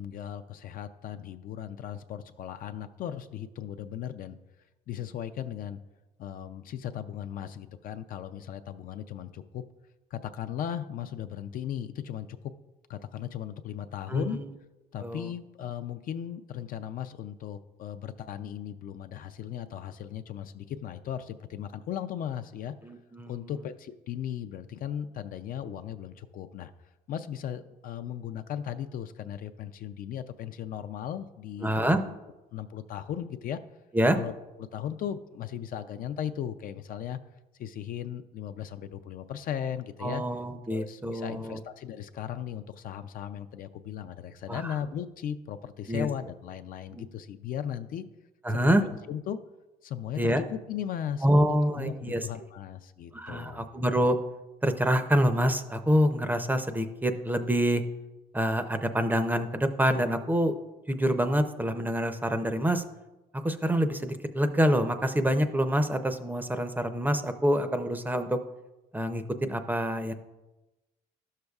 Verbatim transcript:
tinggal, kesehatan, hiburan, transport, sekolah anak tuh harus dihitung bener-bener dan disesuaikan dengan, mmm, sisa tabungan Mas gitu kan. Kalau misalnya tabungannya cuman cukup, katakanlah Mas sudah berhenti nih, itu cuman cukup katakanlah cuman untuk lima tahun, Mhm, betul. tapi, eee, mungkin rencana Mas untuk, eee, bertani ini belum ada hasilnya atau hasilnya cuma sedikit, nah itu harus dipertimbangkan ulang tuh Mas ya, untuk Mhm. pensiun dini, berarti kan tandanya uangnya belum cukup. Nah, Mas bisa, eee, menggunakan tadi tuh skenario pensiun dini atau pensiun normal di umur Heeh, enam puluh tahun gitu ya, di umur ya? enam puluh tahun tuh masih bisa agak nyantai tuh, kayak misalnya sisihin lima belas sampai dua puluh lima persen gitu ya, Oh, terus gitu. bisa investasi dari sekarang nih untuk saham-saham yang tadi aku bilang, ada Wah, reksadana, blue chip, properti iya sewa, sih. dan lain-lain Mhm. gitu sih. Biar nanti Ah setelah hah, pensiun tuh semuanya iya. tercukupi nih Mas, untuk Oh, semua iya kebutuhan sih. Mas, Wah, gitu. aku baru tercerahkan loh Mas, aku ngerasa sedikit lebih, eee, ada pandangan ke depan dan aku jujur banget setelah mendengar saran dari Mas, aku sekarang lebih sedikit lega loh. Makasih banyak loh Mas atas semua saran-saran Mas, aku akan berusaha untuk, eee, ngikutin apa yang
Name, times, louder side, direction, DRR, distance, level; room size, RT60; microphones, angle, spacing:
voice 1, 0.0-4.4 4.9-5.8 6.2-9.6 10.1-12.4 12.9-14.4 14.9-22.7 23.3-26.7 27.1-32.1 32.5-33.6 34.1-37.2 37.6-40.2 40.7-48.0 48.5-49.4 49.8-53.7, left 9 dB, 55° left, 9 dB, 0.4 m, -37 dB
voice 2, 14.1-14.4 15.0-15.3 22.8-23.4 31.6-32.0 33.9-34.2 40.0-41.6 44.5-44.7 45.9-46.1 46.9-47.0 48.4-48.8 50.2-50.4 51.2-52.3 53.1-54.2 54.6-57.8 58.3-60.5 60.9-62.8 63.4-68.4 68.9-70.1, equal, 10° right, 8 dB, 0.5 m, -26 dB
12.0 x 6.5 x 2.3 m, 1.0 s
cardioid pair, 110°, 17 cm